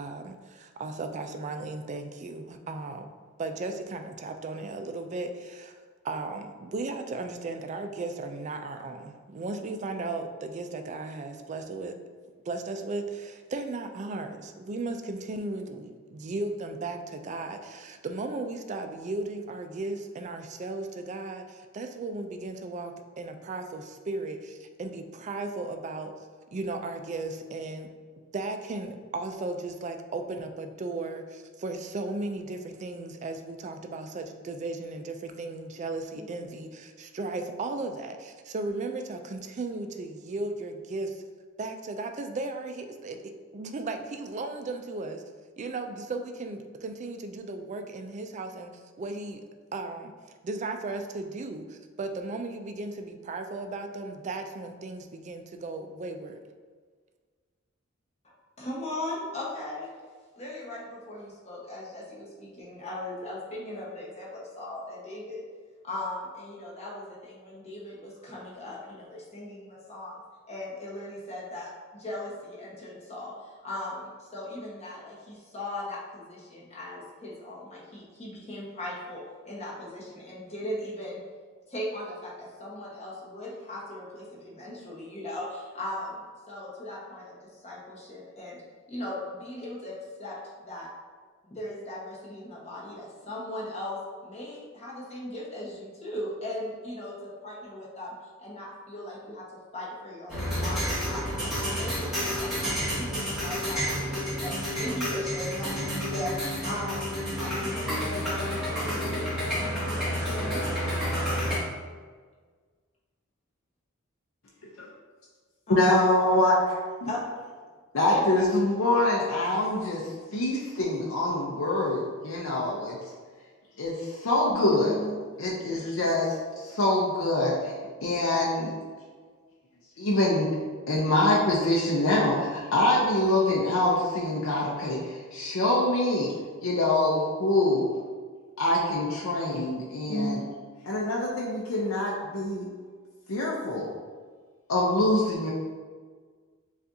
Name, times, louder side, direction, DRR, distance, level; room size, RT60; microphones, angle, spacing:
voice 1, 0.0-3.1 3.4-5.8 6.0-12.0 12.5-26.1 26.5-27.9 28.3-41.2 41.6-43.2 43.5-45.2 45.6-48.7 49.0-49.4 49.7-50.1 50.4-56.4, right 2 dB, 35° right, 6 dB, 0.3 m, -36 dB
voice 2, 58.6-59.9 60.4-65.4 65.8-70.2 70.5-81.2 81.7-88.6 88.9-90.9 91.4-98.1 98.4-99.4 99.7-100.8 101.0-106.3 106.6-110.7 115.7-115.9 117.1-117.2 118.1-118.4 124.6-125.1 140.1-140.4, left 1 dB, 30° left, -5 dB, 1.2 m, -38 dB
sound 1, 100.3-111.6, equal, 5° right, 1.4 m, -30 dB
voice 3, 115.7-116.6 117.0-117.1 117.9-120.0 120.3-123.0 123.8-124.9 125.4-127.7 128.0-128.7 130.0-130.5 130.9-136.3 136.6-137.9 138.6-140.4 140.8-142.7 143.3-143.9 144.7-145.5, left 1 dB, 85° left, -4 dB, 0.6 m, -25 dB
6.7 x 2.4 x 2.7 m, 1.5 s
head